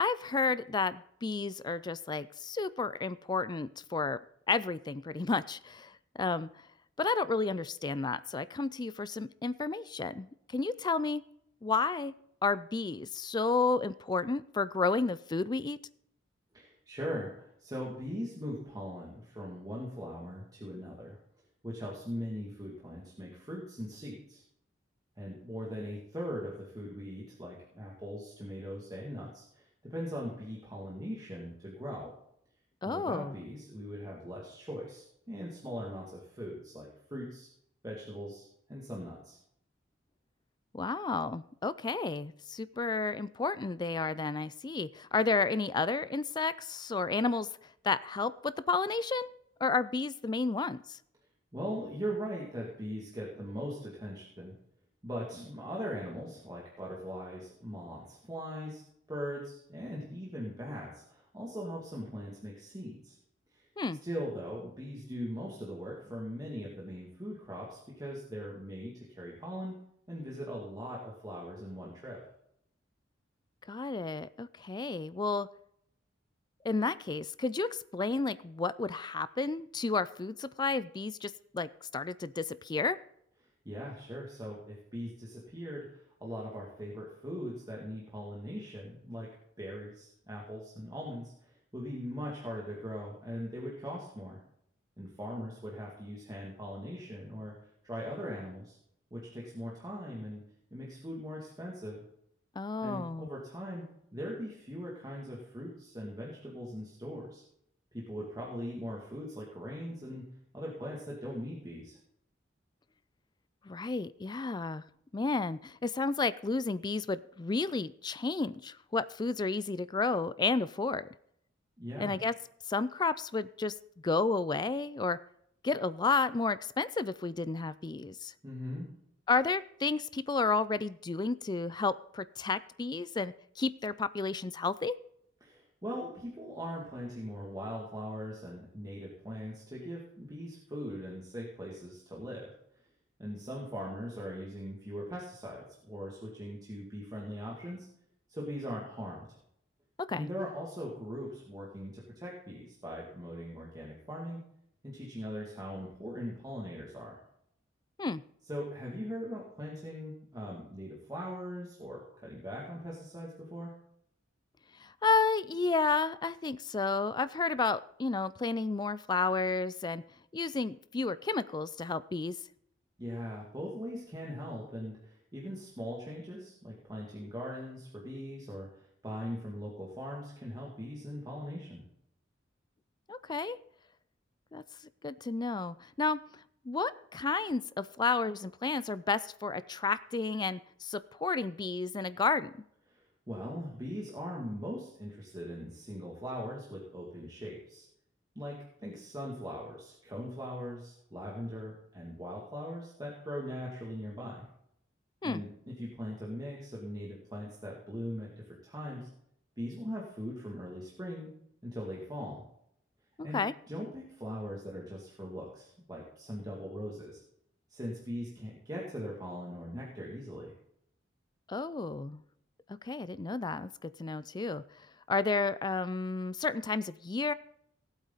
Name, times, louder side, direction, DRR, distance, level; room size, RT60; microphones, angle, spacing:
voice 1, 0.0-4.2 4.5-6.5 7.0-11.2 11.6-12.1 12.4-15.8 32.8-33.3 40.7-47.5 47.8-49.3 49.6-51.0 63.8-64.0 73.7-75.5 76.6-83.0 102.6-103.3 113.7-114.8 115.1-121.1 122.0-122.3 122.7-123.8 124.0-125.2 125.6-128.3 129.3-134.9 150.1-150.3 158.0-158.2 164.8-170.0 170.3-172.4 183.1-183.6 184.5-184.6 185.0-186.2 186.7-192.5 205.2-205.4 213.2-213.5 221.5-222.2 222.7-227.3, left 4 dB, 25° left, 17 dB, 0.3 m, -32 dB
voice 2, 16.5-21.2 21.6-24.4 25.2-32.1 32.8-37.5 37.8-39.4 51.5-54.5 55.0-58.8 59.1-63.2 63.5-63.6 64.0-69.7 70.1-72.2 83.7-89.3 89.6-94.4 95.0-97.5 97.9-98.8 99.1-100.4 100.7-102.0 102.8-103.8 104.1-107.4 107.9-110.2 110.5-112.0 121.8-122.1 128.4-128.9 135.4-142.5 143.2-147.9 148.3-149.3 150.1-154.4 154.8-157.2 158.5-163.7 173.0-181.8 192.9-197.9 198.4-204.5 205.2-205.5 205.8-209.1 209.6-211.3 211.6-212.4 213.2-213.4 213.7-217.2 217.7-220.5, equal, 20° right, -4 dB, 2.2 m, -40 dB
18.0 x 8.2 x 4.0 m, 0.72 s
head